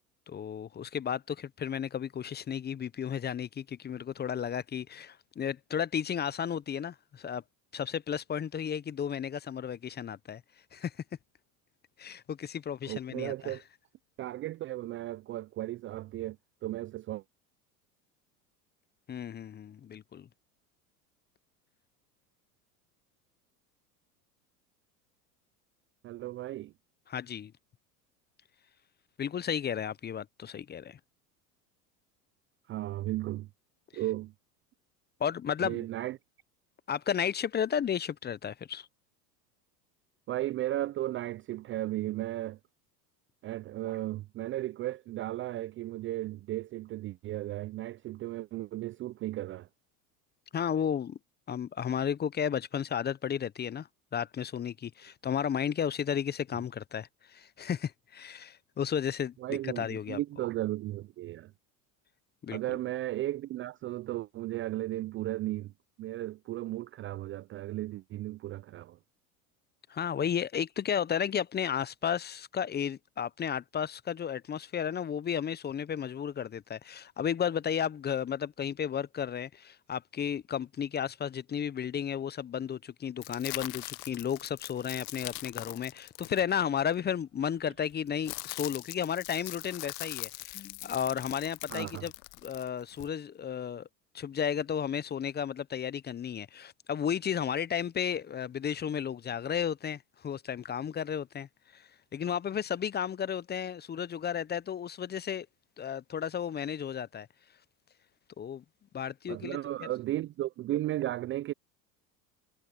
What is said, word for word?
तो उसके बाद तो फिर फिर मैंने कभी कोशिश नहीं की बीपीओ में जाने की, क्योंकि मेरे को थोड़ा लगा कि अ, थोड़ा टीचिंग आसान होती है ना। स- सबसे प्लस पॉइंट तो ये है कि दो महीने का समर वेकेशन आता है। वो किसी प्रोफेशन में ओके, नहीं आता। अच्छा। टारगेट तो है, मैं क्वेरीज आती है तो मैं उसे सॉल्व। हम्म हम्म हम्म, बिल्कुल। हेलो भाई। हाँ जी, बिल्कुल सही कह रहे हैं आप, ये बात तो सही कह रहे हैं। हाँ बिल्कुल। तो और मतलब ये नाइट। आपका नाइट शिफ्ट रहता है, डे शिफ्ट रहता है फिर? भाई मेरा तो नाइट शिफ्ट है अभी। मैं एट मैंने रिक्वेस्ट डाला है कि मुझे डे शिफ्ट दिया जाए, नाइट शिफ्ट में मुझे सूट नहीं कर रहा है। हाँ वो हम हमारे को क्या है, बचपन से आदत पड़ी रहती है ना रात में सोने की, तो हमारा माइंड क्या है, उसी तरीके से काम करता है। उस वजह से भाई दिक्कत आ रही होगी नींद आपको। तो जरूरी होती है यार। अगर बिल्कुल। मैं एक दिन ना सोऊं तो मुझे अगले दिन पूरा नींद, मेरा पूरा मूड खराब हो जाता है, अगले दिन पूरा खराब हो। हाँ वही है, एक तो क्या होता है ना कि अपने आसपास का एर अपने आसपास का जो एटमॉस्फेयर है ना, वो भी हमें सोने पे मजबूर कर देता है। अब एक बात बताइए, आप घ- मतलब कहीं पे वर्क कर रहे हैं, आपकी कंपनी के आसपास जितनी भी बिल्डिंग है वो सब बंद हो चुकी हैं, दुकानें बंद हो चुकी हैं, लोग सब सो रहे हैं अपने अपने घरों में। तो फिर है ना, हमारा भी फिर मन करता है कि नहीं सो लो, क्योंकि हमारा टाइम रूटीन वैसा ही है। और हमारे यहाँ पता है हाँ कि जब हाँ। अ, सूरज अ, छुप जाएगा तो हमें सोने का मतलब तैयारी करनी है। अब वही चीज़ हमारे टाइम पे अ, विदेशों में लोग जाग रहे होते हैं, वो उस टाइम काम कर रहे होते हैं। लेकिन वहाँ पे फिर सभी काम कर रहे होते हैं, सूरज उगा रहता है, तो उस वजह से अ, थोड़ा सा वो मैनेज हो जाता है। तो भारतीयों के लिए तो मतलब खैर। दिन दिन में जागने के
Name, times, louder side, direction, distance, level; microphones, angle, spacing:
voice 1, 0.3-7.4 7.7-10.4 10.7-10.9 12.0-13.6 19.1-20.3 27.1-27.5 29.2-31.0 35.2-35.8 36.9-38.9 50.5-51.2 51.5-60.2 62.4-62.6 69.9-92.1 92.4-93.9 94.1-105.5 105.8-107.3 108.4-108.6 108.9-109.9, left 8 dB, 20° left, 0.7 m, -33 dB
voice 2, 12.9-13.6 14.2-16.4 16.6-17.2 26.0-26.7 32.7-33.5 33.9-34.3 35.6-36.2 40.3-42.6 43.4-49.7 59.4-61.5 62.5-65.7 66.0-69.0 91.7-92.1 109.3-111.5, right 15 dB, 30° right, 0.4 m, -35 dB
sound 1, 83.2-86.9 87.8-93.1, left 27 dB, 50° left, 0.8 m, -42 dB
hypercardioid pair, 90°, 46 cm